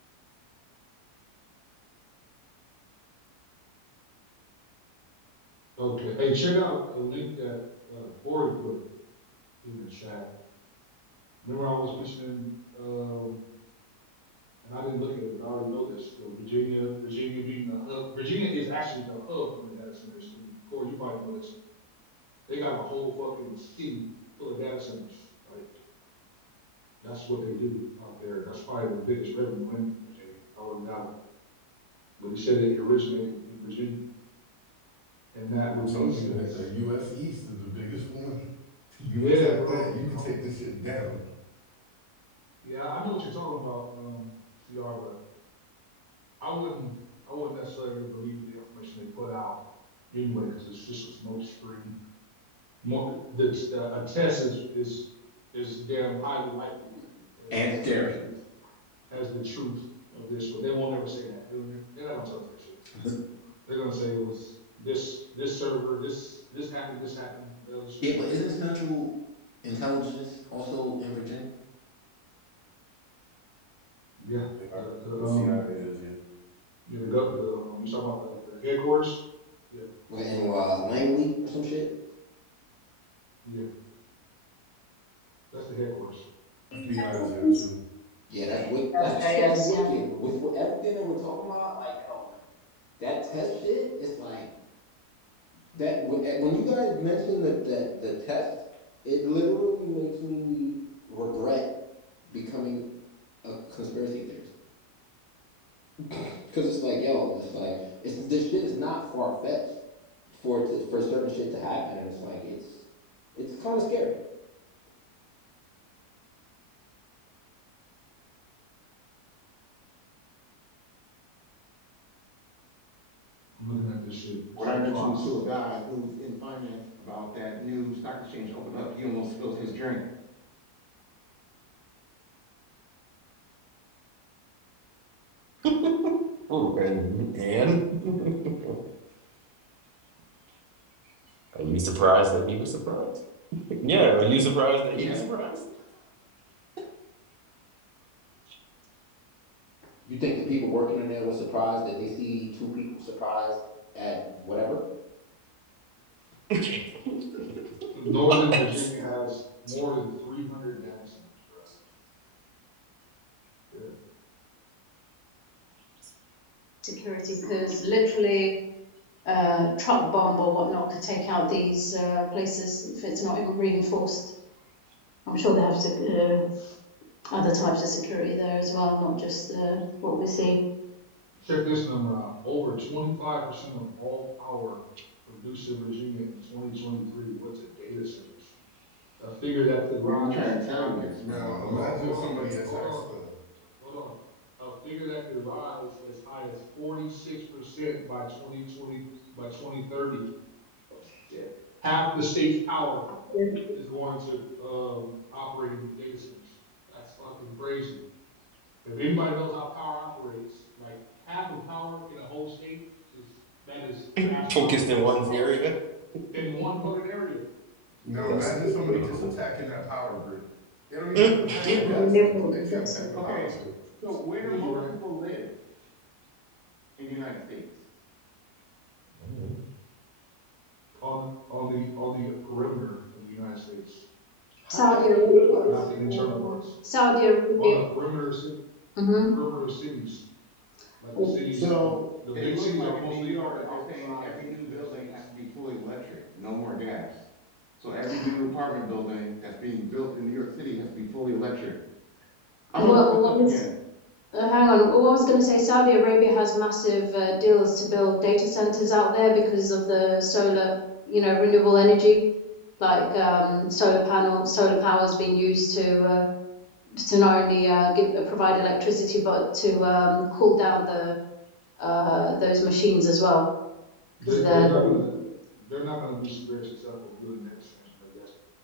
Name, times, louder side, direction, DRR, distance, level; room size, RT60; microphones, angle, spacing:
voice 1, 5.8-7.6 7.9-8.8 9.6-10.2 11.4-12.5 12.7-13.3 14.6-21.5 22.5-24.0 24.4-25.6 27.0-31.1 32.2-34.0 35.3-36.4 39.1-39.8 40.1-40.2 42.6-44.3 44.7-45.1 46.4-46.9 47.2-49.5 50.1-51.9 52.8-55.0 55.5-56.9 57.4-58.1 59.1-59.8 60.1-62.7 63.7-68.5 74.2-74.5 74.7-75.6 76.9-79.2 79.7-79.9 83.4-83.7 85.5-86.3 123.6-125.3 157.9-161.1 161.5-161.7 163.7-163.9 181.4-184.8 185.3-188.5 189.2-190.4 190.7-191.0 191.6-192.4 192.7-193.0 193.8-194.1 194.6-199.0 199.3-200.2 201.0-201.5 201.8-203.0 203.7-206.6 206.9-208.0 208.8-211.0 211.3-212.8 213.1-213.2 213.6-215.4 216.3-217.4 224.4-224.9 231.0-234.0 235.6-236.8 237.6-238.6 239.1-240.3 241.0-241.9 242.2-245.1 274.2-275.1 275.6-278.3, equal, 35° right, -7 dB, 0.9 m, -32 dB
voice 2, 35.9-38.5 39.0-41.2 74.7-74.8 75.2-76.2 86.7-87.7 191.2-193.3 218.0-220.4 220.9-223.7, equal, 15° right, -8 dB, 0.5 m, -33 dB
voice 3, 57.5-58.2 62.9-63.2 68.0-69.1 69.6-71.5 80.1-81.9 88.3-92.4 93.0-94.5 95.7-98.5 99.0-100.8 101.1-101.6 102.3-102.8 103.4-104.5 106.1-109.7 110.4-112.8 113.3-114.2 150.1-153.6 153.9-154.8 234.6-235.6, left 1 dB, 60° left, -6 dB, 0.7 m, -29 dB
voice 4, 87.2-87.5 88.9-89.9 166.8-168.5 169.3-174.2 175.3-176.4 177.3-180.6 203.3-203.6 218.2-218.4 218.6-219.0 222.0-222.5 222.9-223.0 234.7-236.6 236.8-237.8 239.0-239.3 241.2-241.3 248.1-248.3 252.8-253.5 254.3-260.7 261.1-262.2 262.8-266.2 266.9-271.2 271.8-273.5 274.3-274.9, left 2 dB, 80° left, -1 dB, 1.3 m, -22 dB
voice 5, 124.6-130.0 144.0-144.1 144.9-145.2 145.7-145.8 190.0-191.8 221.7-222.0 223.2-223.5 224.0-225.5 227.0-227.6 241.5-242.1 242.3-247.2 247.8-251.7 252.7-253.7, equal, 55° right, -8 dB, 0.6 m, -31 dB
voice 6, 135.6-136.1 136.5-138.3 138.6-138.7 141.5-143.1 143.8-145.6 156.5-158.4 214.2-215.7 218.2-218.5 218.9-219.3 221.1-221.8 229.2-229.6, right 4 dB, 80° right, 2 dB, 1.1 m, -25 dB
3.0 x 2.1 x 3.1 m, 0.89 s
omnidirectional pair, 1.7 m